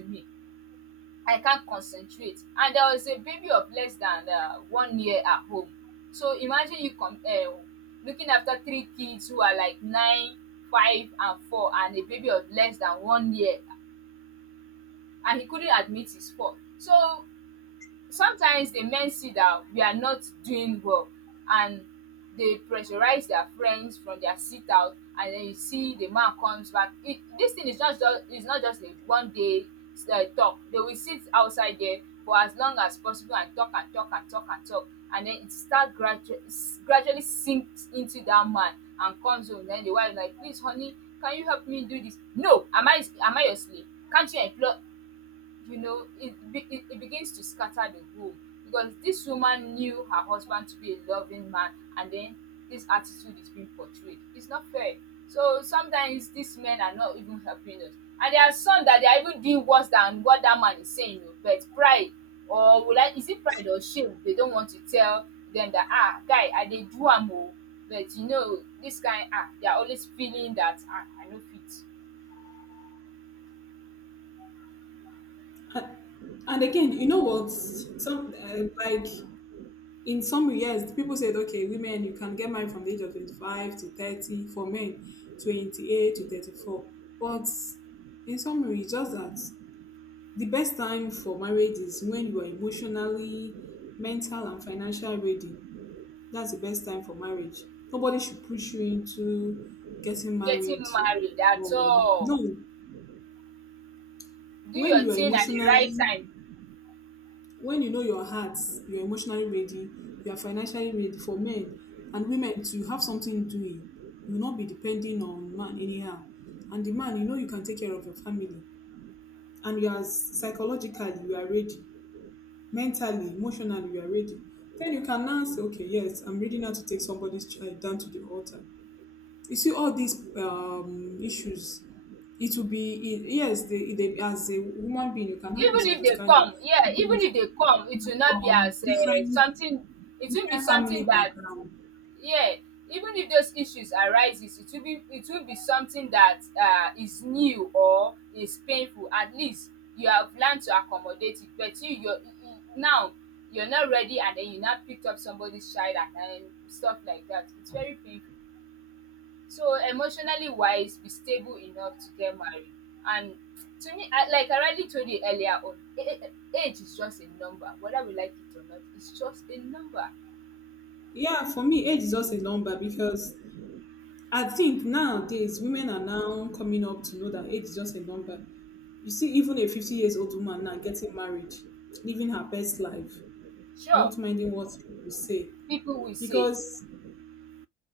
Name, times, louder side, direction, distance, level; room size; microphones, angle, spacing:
voice 1, 1.3-1.8 2.2-2.3 2.6-5.6 6.2-7.5 8.3-10.3 10.7-11.9 12.2-13.6 15.2-16.0 16.4-16.5 16.9-17.2 18.2-19.1 19.4-20.2 20.5-21.0 21.5-21.8 22.4-23.9 24.2-24.3 24.7-24.9 25.2-26.9 27.4-28.2 28.5-28.7 29.1-29.6 30.1-32.0 32.3-32.9 33.3-33.4 33.7-34.0 34.7-34.8 35.1-35.4 35.7-36.2 36.9-37.2 37.5-37.6 37.9-38.7 39.0-39.4 39.7-40.3 40.6-40.9 41.2-42.0 42.4-43.6 44.1-44.7 45.7-46.0 47.1-47.2 47.8-47.9 48.7-48.9 49.3-50.6 51.1-51.2 51.5-51.7 52.1-52.3 52.9-53.0 54.5-54.9 55.4-56.2 56.6-57.1 58.2-61.1 61.4-62.1 62.5-63.1 63.5-64.1 64.4-64.6 64.9-65.2 65.5-67.5 67.9-68.6 69.0-69.9 70.2-71.0 100.5-102.3 104.7-106.2 135.6-139.8 140.3-141.3 142.3-142.5 143.0-143.4 143.9-144.3 144.9-145.0 145.3-145.4 145.7-148.1 148.4-148.9 149.1-149.5 150.0-150.8 151.2-151.3 151.6-152.2 152.8-153.1 153.6-154.8 155.0-155.1 155.4-155.5 155.8-156.4 156.8-156.9 157.3-157.4 157.7-157.9 159.6-160.8 161.3-161.4 161.8-161.9 162.2-162.5 163.1-163.2 164.0-165.6 166.1-166.2 166.5-166.7 167.0-167.1 167.4-167.5 167.9-168.3 169.2-169.3 170.0-170.1 183.9-184.1 185.7-186.4, right 8 dB, 40° right, 0.5 m, -24 dB
voice 2, 72.4-72.9 75.7-76.0 76.5-79.3 80.1-86.9 87.2-87.7 88.3-89.5 90.4-93.6 94.0-95.6 96.3-97.6 97.9-99.7 100.0-100.9 101.6-102.6 104.7-106.1 107.6-110.0 110.2-111.8 112.1-113.9 114.3-116.2 116.7-118.6 119.6-121.9 122.7-124.4 124.8-128.6 129.5-131.8 132.4-136.3 136.9-137.2 137.9-139.4 140.3-141.7 145.6-145.7 157.7-157.8 171.1-173.3 174.3-178.4 179.0-181.6 182.0-183.2 183.9-185.5 186.2-186.8, left 2 dB, 10° left, 0.5 m, -30 dB
4.2 x 2.5 x 3.3 m
figure-of-eight pair, 55°, 32 cm